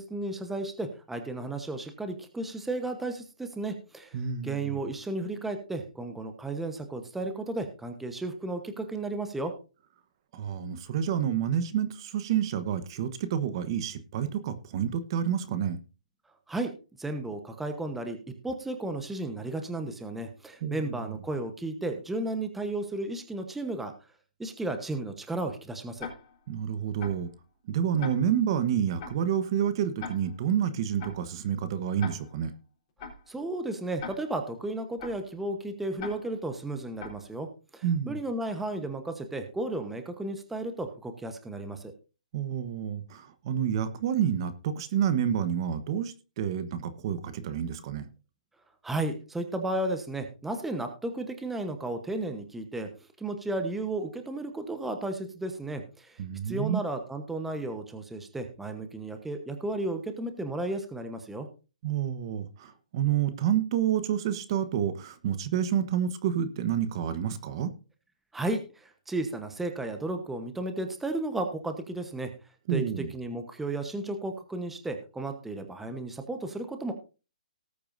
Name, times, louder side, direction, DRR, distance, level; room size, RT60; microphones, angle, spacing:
voice 1, 0.0-9.5 16.5-16.7 17.0-18.2 18.4-23.9 24.4-26.1 33.3-41.9 48.8-52.9 53.2-61.5 68.3-72.3 72.7-76.9, right 2 dB, 5° right, 6 dB, 1.1 m, -34 dB
voice 2, 4.1-4.8 10.3-15.8 20.6-21.1 26.5-27.3 27.7-32.5 37.8-38.2 42.3-48.0 56.2-56.8 61.8-67.7 72.7-73.1, right 9 dB, 35° right, 11 dB, 1.1 m, -29 dB
Tick-tock, 26.0-26.5 27.0-27.3 28.0-28.5 29.0-29.3 30.0-30.5 31.0-31.3 32.0-32.5 33.0-33.3 34.0-34.5 35.0-35.3 36.0-36.5 37.0-37.3, left 6 dB, 35° left, 4.0 m, -42 dB
18.5 x 8.5 x 2.7 m, 0.32 s
hypercardioid pair, 155°, 4 cm